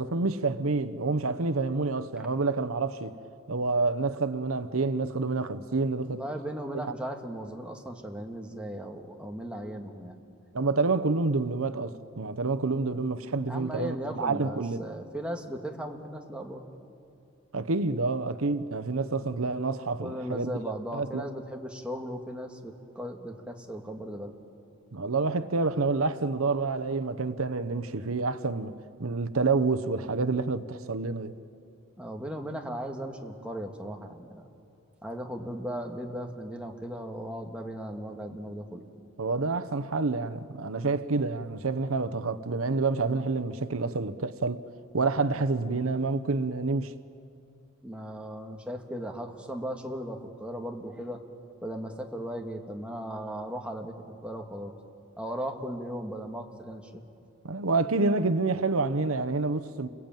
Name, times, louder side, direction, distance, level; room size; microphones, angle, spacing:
voice 1, 0.0-3.1 3.5-6.2 6.8-6.9 10.5-14.8 17.5-20.5 20.9-21.2 24.9-28.7 29.0-31.3 39.2-44.6 44.9-46.9 57.4-59.9, right 3 dB, 90° right, 0.9 m, -28 dB
voice 2, 6.1-10.2 13.5-16.6 20.0-24.3 32.0-34.4 35.0-38.8 47.8-51.2 51.6-54.7 55.2-57.0, equal, 5° right, 1.9 m, -37 dB
29.5 x 22.0 x 9.1 m
head